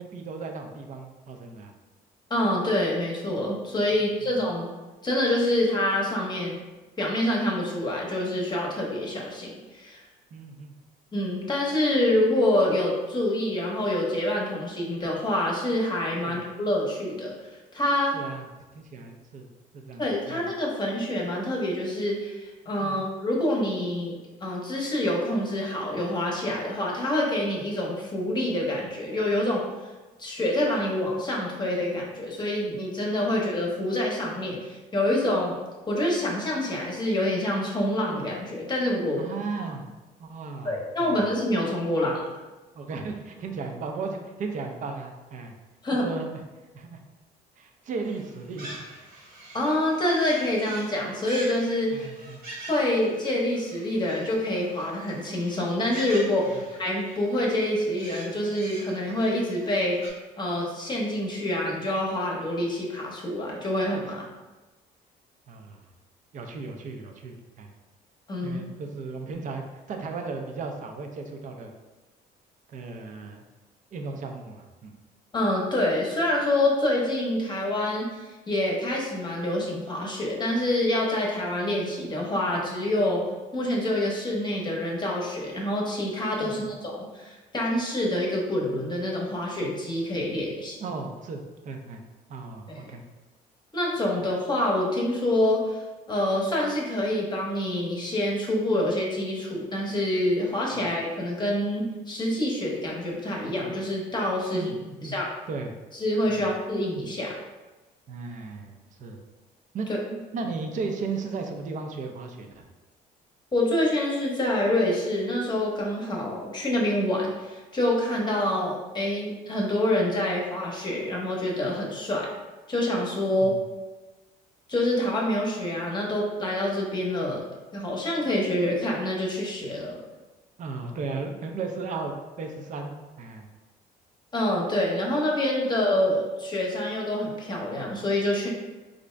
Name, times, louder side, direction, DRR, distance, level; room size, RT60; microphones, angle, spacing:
voice 1, 0.0-1.7 4.2-4.3 10.3-10.7 16.2-16.4 18.1-19.5 19.7-20.5 22.8-23.0 39.2-39.9 40.2-41.2 42.7-45.5 46.0-46.3 46.7-47.0 47.6-48.8 51.9-52.4 65.5-65.8 66.3-67.7 68.4-71.7 72.7-73.4 73.9-74.9 86.4-86.7 90.4-90.5 90.8-92.0 92.3-93.0 100.7-100.8 104.5-105.2 105.5-105.7 106.3-106.5 108.1-109.2 109.7-109.9 110.3-112.6 123.4-123.6 130.6-133.5, right 4 dB, 50° right, 3 dB, 0.5 m, -36 dB
voice 2, 2.3-4.7 5.0-6.6 7.0-10.0 11.1-17.3 17.7-18.2 20.0-29.6 30.2-35.6 35.9-39.2 40.6-42.2 45.8-46.1 49.5-52.1 52.7-64.3 68.3-68.6 75.3-83.2 83.5-90.8 92.7-92.8 93.7-95.8 96.1-104.7 105.0-105.3 106.0-107.4 109.9-110.0 113.5-122.3 122.7-123.6 124.7-127.4 127.7-130.0 134.3-138.5, left 1 dB, 25° left, -2 dB, 0.8 m, -26 dB
Roosting Corellas, 48.0-60.1, right 1 dB, 70° right, 1.3 m, -44 dB
3.5 x 2.6 x 3.2 m, 1.2 s
cardioid pair, 110°, 17 cm